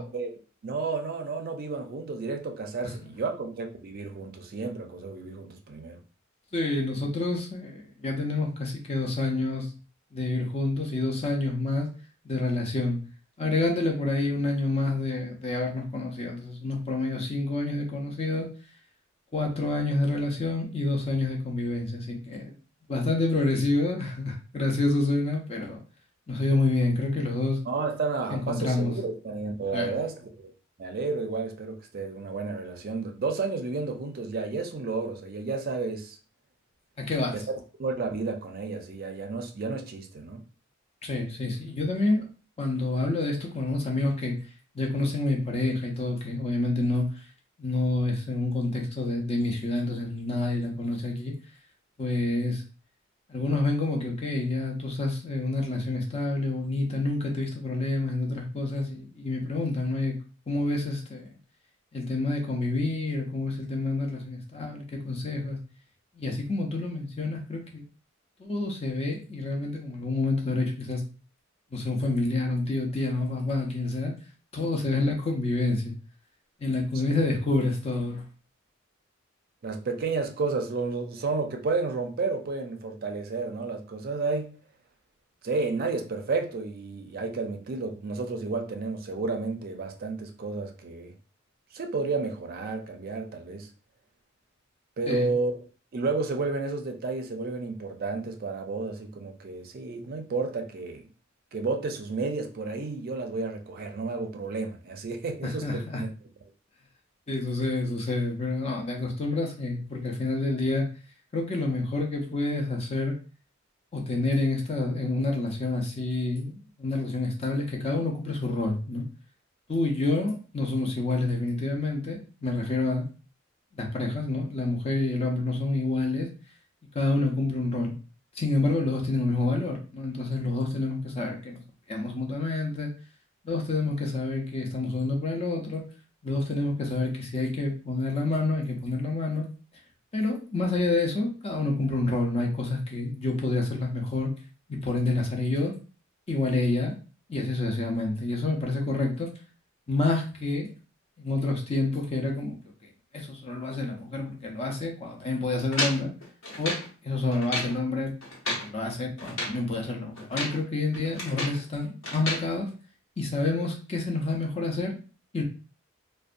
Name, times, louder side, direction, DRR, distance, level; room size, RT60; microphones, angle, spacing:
voice 1, 0.1-6.0 27.7-30.5 30.8-36.2 37.3-37.5 37.8-40.4 77.1-77.2 79.6-84.5 85.4-91.1 91.7-93.7 95.0-101.1 101.5-106.1, right 3 dB, 50° right, 4 dB, 0.4 m, -31 dB
voice 2, 6.5-9.7 10.1-11.9 12.2-13.0 13.4-18.5 19.3-22.6 22.9-25.8 26.3-27.6 28.3-28.9 29.7-29.9 37.0-37.4 41.0-42.3 42.6-44.4 44.7-47.1 47.6-51.3 52.0-52.6 53.3-60.2 60.5-61.3 61.9-65.6 66.2-67.8 68.4-71.0 71.7-74.1 74.5-75.9 76.6-78.2 95.1-95.3 105.6-106.0 107.3-110.9 111.3-113.2 113.9-119.0 119.7-123.1 123.7-126.3 126.9-127.9 128.3-131.6 131.9-132.9 133.4-135.8 136.2-139.4 140.1-144.3 144.7-145.7 146.3-146.9 147.3-149.3 149.9-150.7 151.2-152.6 153.1-156.1 156.5-156.8 157.0-158.1 158.5-162.7 163.2-165.0 165.3-165.4, left 2 dB, 30° left, 1 dB, 0.5 m, -28 dB
sound 1, 155.7-156.9 157.3-157.8 158.2-158.7 159.2-159.6 160.2-160.6 160.9-161.6 162.0-162.5, left 1 dB, 75° left, 1.1 m, -32 dB
2.6 x 2.1 x 2.5 m, 0.36 s
head